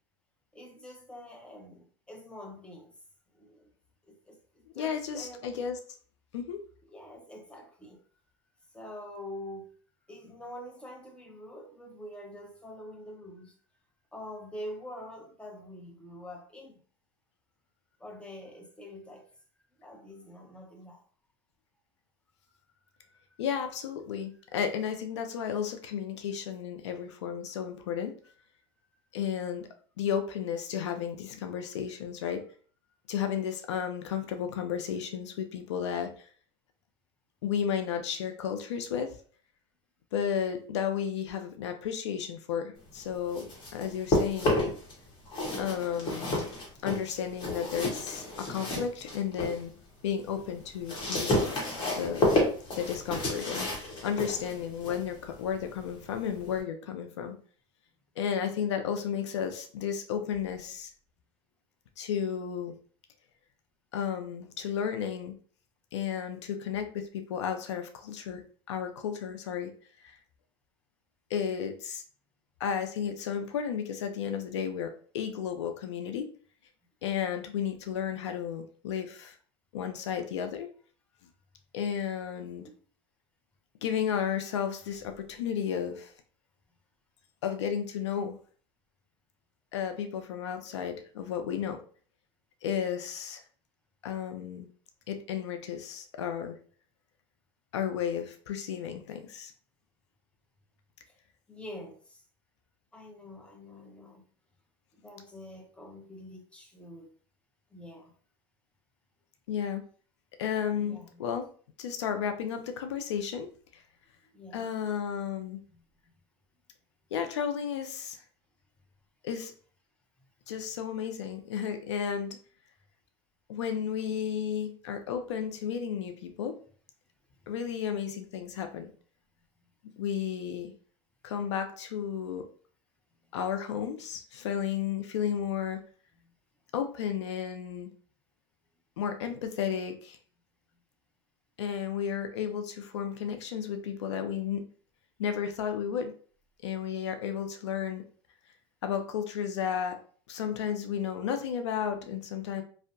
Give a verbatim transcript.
It's just uh, um, small things. It's, it's, it's Yeah, it's just just I um, guess. Hmm. yes, exactly. So if no one is trying to be rude, but we are just following the rules of the world that we grew up in, or the stereotypes. That is not nothing bad. Yeah, absolutely. A- And I think that's why also communication in every form is so important, and the openness to having these conversations, right? To having these uncomfortable conversations with people that we might not share cultures with, but that we have an appreciation for. So, as you're saying, um, understanding that there's a conflict and then being open to, to the, the discomfort and understanding when they're co- where they're coming from and where you're coming from. And I think that also makes us this openness to um, to learning and to connect with people outside of culture, our culture. Sorry, it's I think it's so important because at the end of the day, we're a global community and we need to learn how to live one side the other, and giving ourselves this opportunity of of getting to know uh, people from outside of what we know is um, it enriches our our way of perceiving things. Yes, I know, I know, I know. That's uh, completely true. Yeah, Yeah. Um, yeah, well, to start wrapping up the conversation, yeah. um, yeah, traveling is is just so amazing, and when we are open to meeting new people, really amazing things happen. We come back to our homes feeling feeling more open and more empathetic, and we are able to form connections with people that we n- never thought we would, and we are able to learn about cultures that sometimes we know nothing about and sometimes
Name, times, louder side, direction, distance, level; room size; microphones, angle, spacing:
voice 1, 0.5-2.9 3.3-3.7 4.1-5.5 6.9-8.0 8.7-9.8 10.1-13.5 14.1-16.8 18.0-19.3 19.8-21.0 23.1-23.2 82.4-82.8 101.1-101.2 101.5-102.2 102.9-104.3 104.9-107.1 107.7-108.1 110.8-111.2 114.3-114.7 115.7-115.8 127.4-127.6, left 1 dB, 5° left, 0.6 m, -46 dB
voice 2, 4.8-5.8 6.3-6.6 23.4-28.1 29.1-29.7 30.0-32.4 33.1-36.3 37.4-39.2 40.1-44.7 45.6-46.5 46.8-49.7 50.0-51.5 51.9-52.3 52.8-57.3 58.2-60.9 62.0-62.7 63.9-65.3 65.9-68.4 68.7-69.7 70.0-70.2 71.3-72.0 72.6-76.3 77.0-79.4 79.7-80.7 81.7-82.7 83.8-86.1 87.4-88.4 89.7-91.8 92.6-93.4 94.0-94.7 95.1-96.6 97.7-99.5 109.5-109.8 110.4-111.5 111.8-113.5 113.7-113.8 114.5-115.6 117.1-118.2 119.2-119.5 120.5-122.4 123.5-126.6 127.5-128.9 130.0-130.7 131.2-132.5 133.3-135.8 136.7-137.9 139.0-140.2 141.6-144.6 145.2-146.1 146.6-148.0 148.8-150.0 150.3-152.6, left 8 dB, 85° left, 0.4 m, -33 dB
sound 1, 43.1-44.9 45.2-49.6 50.0-56.6, left 1 dB, 35° left, 1.1 m, -31 dB
2.6 x 2.1 x 2.5 m
hypercardioid pair, 100°, 14 cm